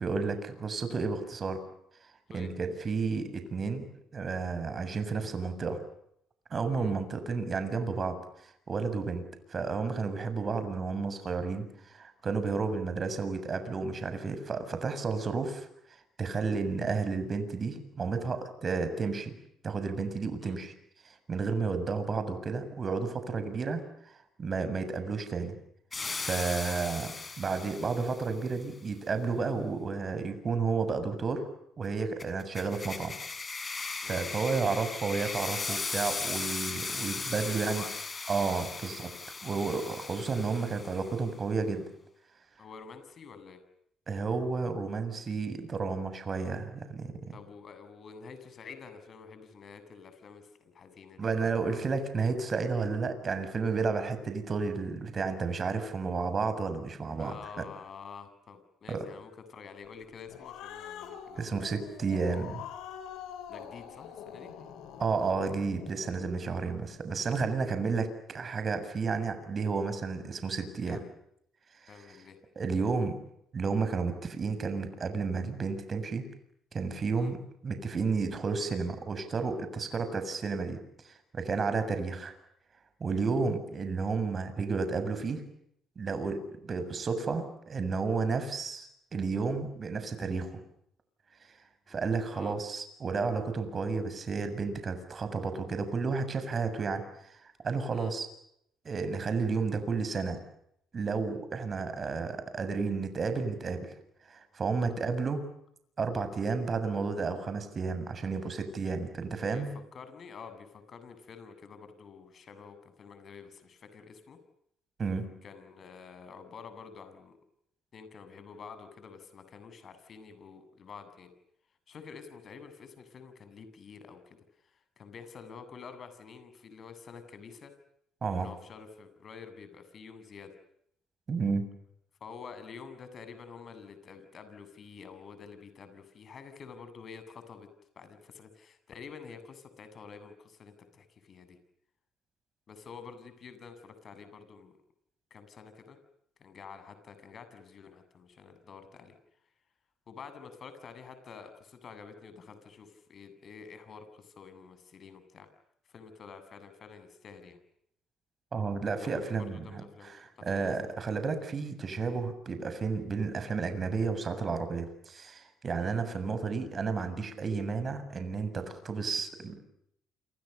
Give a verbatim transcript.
بيقول لك قصته ايه باختصار. يعني كان في اتنين آه، عايشين في نفس المنطقة، هما من منطقتين يعني جنب بعض، ولد وبنت. فهم كانوا بيحبوا بعض من هم صغيرين، كانوا بيهربوا من المدرسة ويتقابلوا ومش عارف ايه. ف- فتحصل ظروف تخلي ان اهل البنت دي مامتها ت- تمشي، تاخد البنت دي وتمشي من غير ما يودعوا بعض وكده، ويقعدوا فترة كبيرة ما, ما يتقابلوش تاني. فبعد بعد فترة كبيرة دي يتقابلوا بقى، و- ويكون هو بقى دكتور وهي كانت شغالة في مطعم. ف- فهو يعرفها وهي تعرفه وبتاع، وي- ويتبادلوا يعني. اه بالظبط، وخصوصا ان هم كانت علاقتهم قوية جدا. هو رومانسي ولا ايه؟ هو رومانسي دراما شوية يعني. طب و... ونهايته سعيدة؟ انا عشان ما بحبش نهايات الافلام الس- الحزينة ما دي. انا لو قلت لك نهايته سعيدة ولا لا، يعني الفيلم بيلعب على الحتة دي طول البتاع، انت مش عارف هم مع بعض ولا مش مع بعض. ف... اه طب ماشي، انا ممكن اتفرج عليه. قول لي كده اسمه عشان انا ممكن اسمه اسمه. ست ايام. ده جديد صح السنة دي؟ اه اه جديد، لسه نازل من شهرين بس. بس انا خليني اكمل لك حاجة فيه. يعني ليه هو مثلا اسمه ست ايام؟ كمل ليه. اليوم اللي هما كانوا متفقين، كانوا مت- قبل ما البنت تمشي، كان في مم. يوم متفقين يدخلوا السينما واشتروا التذكرة بتاعت السينما دي، فكان عليها تاريخ. واليوم اللي هما رجعوا يتقابلوا فيه، لقوا ب- بالصدفة إن هو نفس اليوم بنفس تاريخه. فقال لك اه خلاص، ولقوا علاقتهم قوية، بس هي البنت كانت اتخطبت وكده، كل واحد شاف حياته يعني. قالوا مم. خلاص، آه، نخلي اليوم ده كل سنة، لو احنا آه، قادرين نتقابل نتقابل. فهم اتقابلوا أربع أيام بعد الموضوع ده، أو خمس أيام عشان يبقوا ست أيام. فأنت فاهم؟ بيفكرني اه بيفكرني بفيلم كده برضو شبهه، كان فيلم أجنبي بس مش فاكر اسمه. مم. كان آه، عبارة برضو عن اتنين كانوا بيحبوا بعض وكده، بس ما كانوش عارفين يبقوا لبعض يعني. مش فاكر اسمه، تقريبا في اسم الفيلم كان ليه بير أو كده. كان بيحصل اللي هو كل أربع سنين في اللي هو السنة الكبيسة، اللي هو في اه. شهر فبراير بيبقى فيه يوم زيادة. مم. فهو اليوم ده تقريبا هما اللي اتق- اتقابلوا فيه، او هو ده اللي بيتقابلوا فيه، حاجة كده برضو. هي اتخطبت بعدين فسخت. تقريبا هي القصة بتاعتها قريبة من القصة اللي انت بتحكي فيها دي. بس هو برضو دي بير ده أنا اتفرجت عليه برضو من كام سنة كده. كان جه على حتى كان جه على التلفزيون، حتى مش انا اللي دورت عليه. وبعد ما اتفرجت عليه حتى قصته عجبتني، ودخلت اشوف ايه ايه إيه حوار القصة وايه الممثلين وبتاع. الفيلم طلع فعلا فعلا يستاهل يعني. اه لا، في فممكن برضو ده افلام. من الافلام اللي تحطها في الليست. آه خلي بالك، في تشابه بيبقى فين بين الافلام الاجنبيه والساعات العربيه. يعني انا في النقطه دي انا ما عنديش اي مانع ان انت تقتبس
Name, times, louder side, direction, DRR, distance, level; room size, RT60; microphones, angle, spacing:
voice 1, 0.0-1.6 2.3-3.9 4.1-5.8 6.5-15.7 16.2-19.3 19.6-20.7 21.0-25.6 26.2-27.1 27.4-31.5 31.8-33.1 34.0-37.8 38.3-39.1 39.4-41.9 44.1-47.2 51.2-57.6 58.9-59.1 61.4-62.6 65.0-71.0 71.8-72.2 72.6-73.2 73.5-76.3 76.7-80.8 81.0-82.3 83.0-85.4 86.0-90.6 91.9-98.3 98.9-100.4 100.9-103.9 104.3-105.4 106.0-109.7 115.0-115.3 128.2-128.5 131.3-131.7 158.5-169.6, right 4 dB, 35° right, 9 dB, 7.1 m, -32 dB
sound 1, 25.9-28.3 32.2-41.1, left 4 dB, 25° left, 7.0 m, -37 dB
voice 2, 34.0-34.6 37.6-37.9 38.9-39.0 42.6-43.6 47.3-51.3 57.2-61.7 63.5-64.5 70.9-71.1 71.9-72.4 77.1-77.3 91.9-92.0 92.3-92.6 97.9-98.1 108.4-108.5 108.8-109.0 109.5-109.6 109.9-114.4 115.4-117.4 117.9-121.3 121.9-127.7 128.4-130.6 132.2-137.7 138.0-141.6 142.7-144.8 145.3-146.0 146.4-149.1 150.1-155.5 155.9-157.6 159.0-160.1 160.4-160.7 165.8-166.0, left 5 dB, 45° left, 10 dB, 7.9 m, -49 dB
Growling, 60.0-66.8, left 9 dB, 80° left, 7.8 m, -45 dB
29.0 x 28.0 x 6.9 m, 0.74 s
cardioid pair, 110°, 0 cm